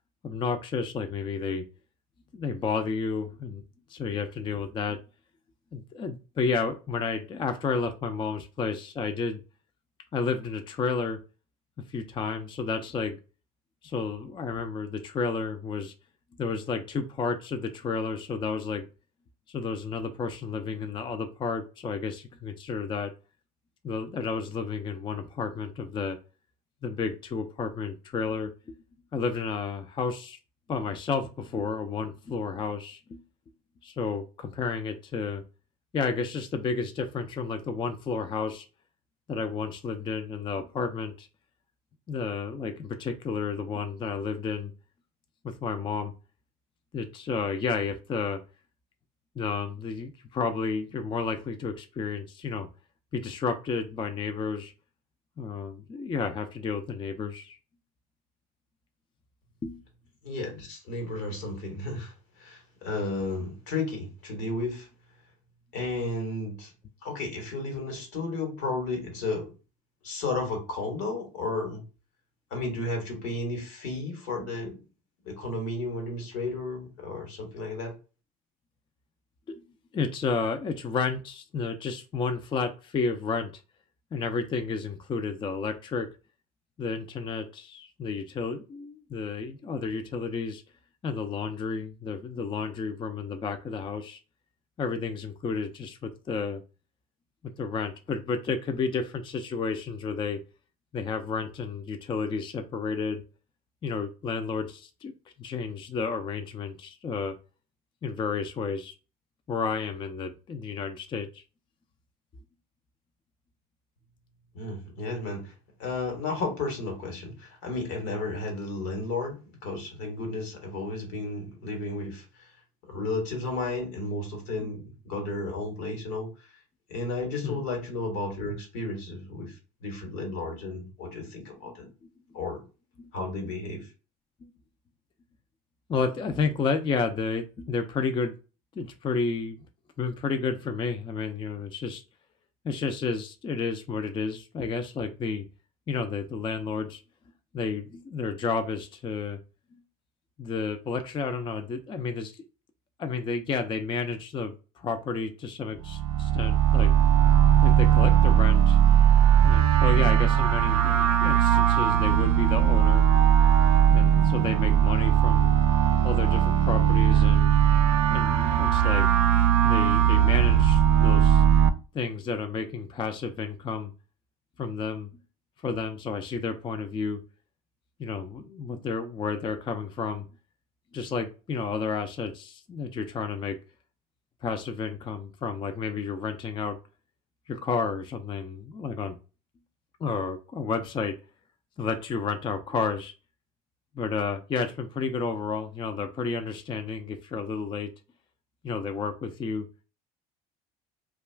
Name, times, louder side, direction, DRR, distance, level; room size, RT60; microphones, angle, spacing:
voice 1, 0.2-1.6 2.3-3.6 3.9-5.0 5.7-9.4 10.1-11.2 11.8-13.2 13.8-15.9 16.4-18.9 19.5-23.1 23.8-26.2 26.8-28.7 29.1-30.4 30.7-33.2 33.8-35.4 35.9-38.7 39.3-41.3 42.1-44.7 45.4-46.1 46.9-48.4 49.4-52.7 53.1-54.7 55.4-57.6 59.6-59.8 79.5-79.6 79.9-83.5 84.1-86.1 86.8-90.6 91.0-94.2 94.8-96.6 97.4-100.4 100.9-103.2 103.8-105.1 105.4-107.4 108.0-108.9 109.5-111.4 127.4-127.6 131.8-131.9 133.0-133.1 134.4-134.5 135.9-138.4 138.8-139.6 140.0-142.0 142.6-145.4 145.9-147.0 147.5-149.4 149.7-149.8 150.4-152.4 153.0-156.9 157.6-158.8 159.4-163.0 163.9-165.5 166.0-167.5 168.1-169.1 169.6-171.4 171.9-173.9 174.6-175.1 175.6-177.2 178.0-180.3 180.9-183.6 184.4-186.8 187.5-189.2 190.0-191.2 191.8-193.1 193.9-197.9 198.6-199.7, left 5 dB, 25° left, 7 dB, 0.4 m, -31 dB
voice 2, 60.2-62.1 62.4-64.9 65.7-66.7 67.0-69.5 70.0-71.8 72.5-74.8 75.3-77.9 114.5-115.5 115.8-122.5 122.8-126.3 126.9-129.5 129.8-131.9 132.3-132.6 133.1-133.9, left 2 dB, 80° left, 2 dB, 1.2 m, -33 dB
sound 1, 155.8-171.7, right 9 dB, 80° right, 0.4 m, -19 dB
2.3 x 2.3 x 3.2 m, 0.33 s
supercardioid pair, 85°, 19 cm